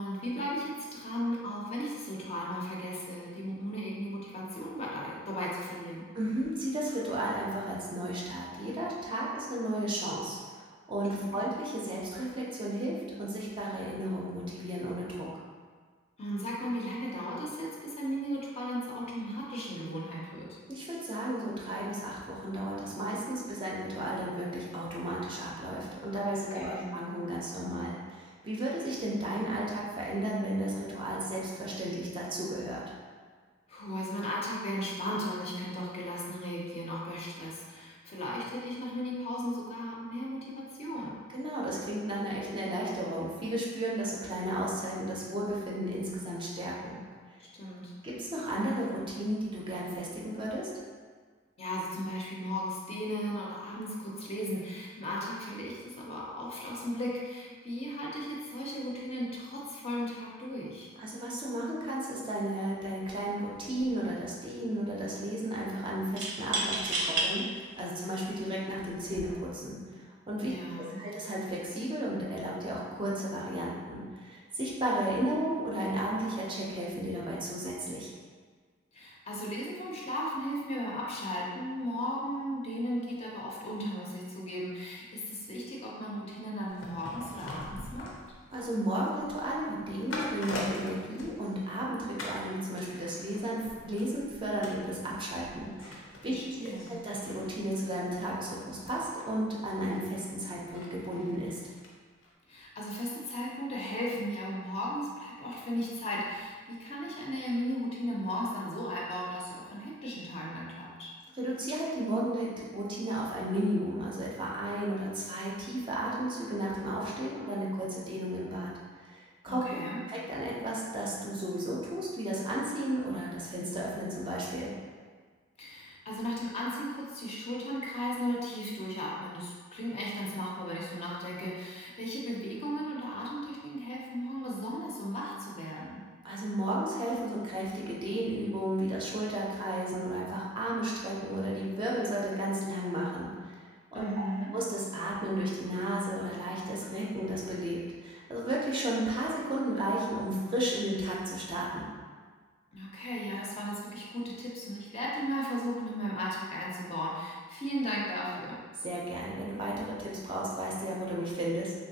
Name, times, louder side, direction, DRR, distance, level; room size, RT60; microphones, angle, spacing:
voice 1, 0.0-6.0 11.1-11.4 16.2-20.6 26.5-27.0 33.7-41.2 47.4-47.9 51.6-60.9 70.4-71.0 78.9-88.1 96.2-96.9 102.5-111.1 119.5-120.0 125.6-136.0 143.9-144.5 152.7-158.6, equal, 35° left, -3 dB, 0.5 m, -36 dB
voice 2, 6.1-15.3 20.7-32.8 41.3-47.0 47.3-47.4 48.0-50.7 61.0-70.5 71.0-78.1 88.5-101.6 111.4-118.7 119.0-119.8 120.1-124.7 136.2-143.6 143.9-144.0 144.5-151.9 158.8-161.7, right 1 dB, 25° right, -4 dB, 0.5 m, -34 dB
sound 1, 63.0-63.3 63.6-64.2 66.2-67.3 68.0-68.1 69.0-69.3, right 2 dB, 80° right, 0.6 m, -31 dB
sound 2, 86.7-91.9 92.2-92.5 92.8-101.9 102.2-102.3, left 1 dB, 90° left, 0.6 m, -44 dB
3.2 x 2.6 x 2.7 m, 1.5 s
head